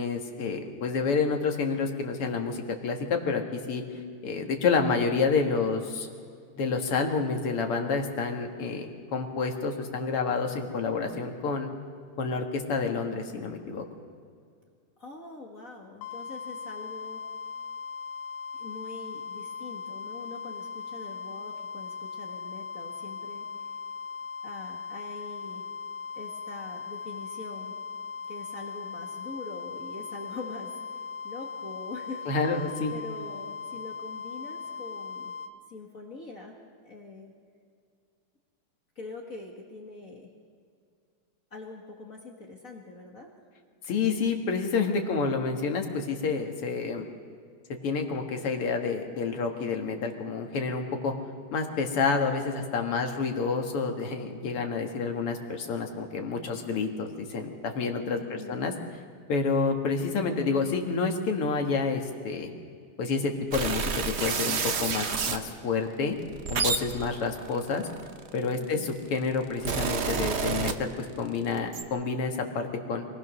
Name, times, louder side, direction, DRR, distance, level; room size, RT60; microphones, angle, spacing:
voice 1, 0.0-3.8 4.2-6.1 6.6-11.7 12.2-13.8 32.3-32.9 43.9-47.1 47.8-51.1 51.5-58.7 59.3-62.5 63.0-66.1 66.5-67.8 68.3-73.1, left 4 dB, 85° left, 3 dB, 2.7 m, -29 dB
voice 2, 15.0-17.2 18.5-23.5 24.4-25.6 26.2-27.7 28.3-31.0 31.2-32.3 32.9-35.3 35.7-36.6 36.8-37.3 39.0-40.3 41.5-43.3 58.2-58.6 68.6-68.9, left 3 dB, 40° left, 1 dB, 2.0 m, -43 dB
sound 1, 16.0-35.5, left 5 dB, 65° left, 1.5 m, -39 dB
sound 2, 63.5-65.4 66.2-68.5 69.2-71.2 71.5-71.8, right 5 dB, 55° right, 0.7 m, -30 dB
23.5 x 19.0 x 6.3 m, 2.2 s
omnidirectional pair, 2.4 m